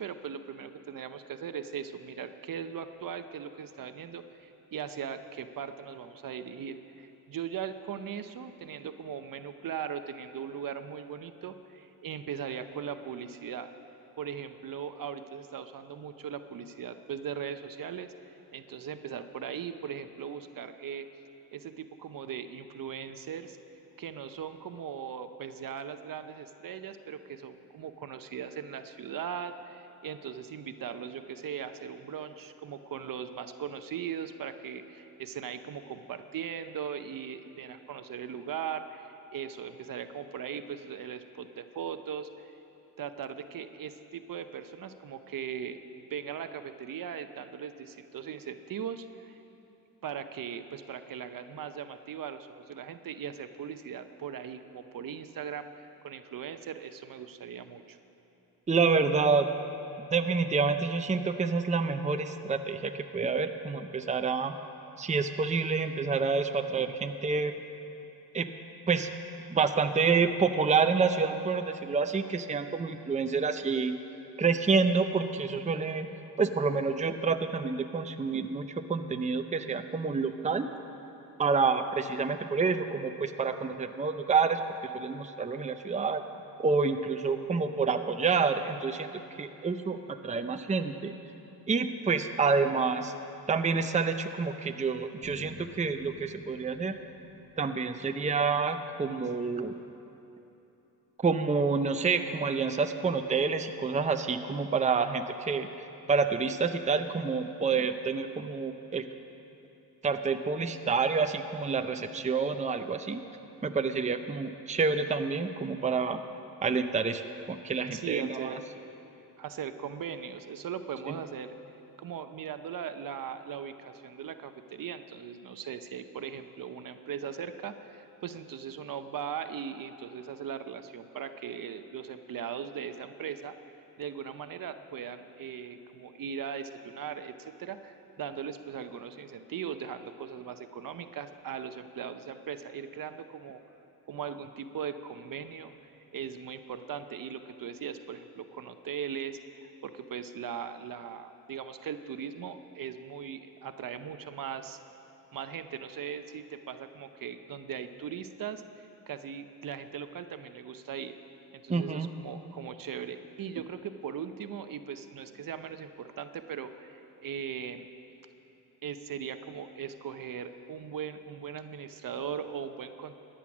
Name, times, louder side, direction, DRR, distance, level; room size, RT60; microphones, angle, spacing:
voice 1, 0.0-13.7 14.2-18.1 18.5-21.1 21.5-23.6 24.0-42.5 43.0-45.8 46.1-49.4 50.0-58.0 117.9-118.6 119.4-121.5 122.0-133.6 134.0-143.6 144.1-145.7 146.1-154.8 155.3-161.2 161.5-167.9 168.8-173.2, right 8 dB, 60° right, 10 dB, 0.7 m, -39 dB
voice 2, 58.7-59.5 60.0-64.5 65.0-67.5 68.3-68.5 68.9-69.1 69.5-74.0 74.4-76.1 76.4-80.7 81.4-84.6 84.9-86.2 86.6-89.1 89.4-91.1 91.7-93.1 93.5-97.0 97.6-99.7 101.2-109.0 110.0-113.2 113.6-116.2 116.6-117.2 117.5-118.5 161.7-162.1, right 4 dB, 20° right, 7 dB, 0.6 m, -28 dB
sound 1, 95.2-99.0, left 3 dB, 10° left, 2.7 m, -51 dB
15.5 x 10.0 x 6.1 m, 2.9 s
cardioid pair, 80°, 38 cm